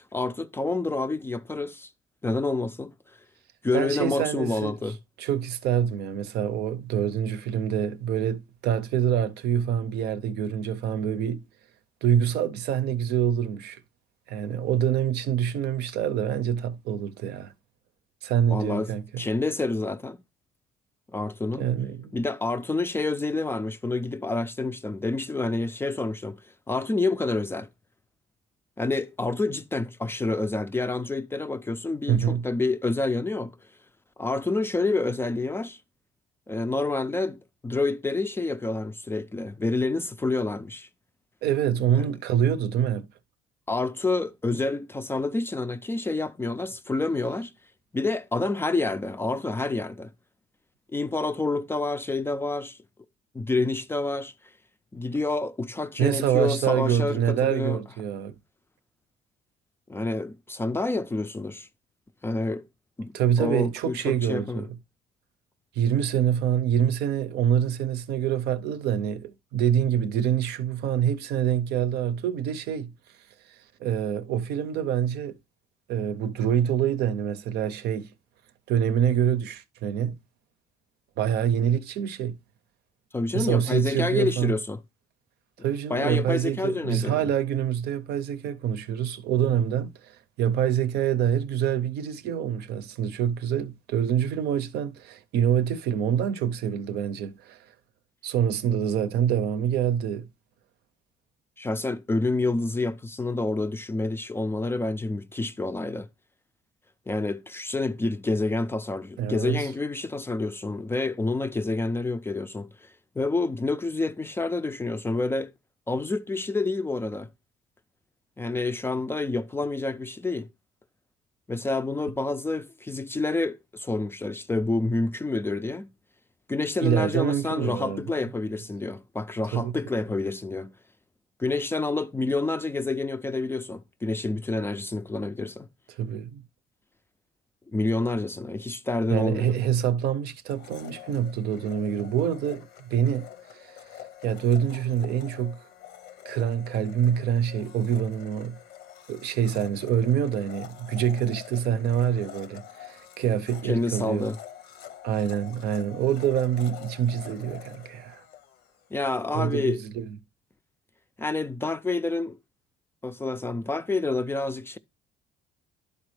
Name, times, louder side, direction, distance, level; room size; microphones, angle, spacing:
voice 1, 0.0-1.9 2.2-2.9 3.6-5.0 18.5-18.9 19.2-20.2 21.1-21.7 22.1-26.4 26.7-27.7 28.8-33.6 34.2-35.8 36.5-40.9 42.0-42.1 43.7-47.5 47.9-50.1 50.9-52.8 53.3-54.3 54.9-57.8 59.9-61.7 62.2-62.6 63.0-63.1 63.4-64.7 83.1-84.8 85.6-87.3 101.6-106.1 107.1-112.9 113.2-115.5 115.9-117.3 118.4-120.5 121.5-125.9 126.5-130.7 131.4-135.7 137.7-139.5 153.6-154.4 158.9-159.8 161.2-162.4 163.0-164.8, left 3 dB, 15° left, 0.3 m, -28 dB
voice 2, 3.7-4.7 5.2-11.4 12.0-13.8 14.3-17.5 18.2-19.2 21.5-22.1 32.1-32.5 41.4-43.0 56.0-58.3 63.1-64.7 65.8-72.9 73.8-75.3 75.9-78.1 78.7-80.2 81.2-82.4 83.3-84.5 85.6-89.9 90.4-97.6 98.2-100.3 109.2-109.7 126.8-128.0 129.5-129.7 136.0-136.4 139.1-143.3 143.6-143.7 144.2-145.6 146.3-148.6 149.1-154.3 155.0-158.2 159.3-160.0, right 9 dB, 75° right, 0.6 m, -26 dB
Domestic sounds home sounds, 140.5-159.3, left 11 dB, 75° left, 0.9 m, -46 dB
11.0 x 4.1 x 3.2 m
cardioid pair, 110°, 17 cm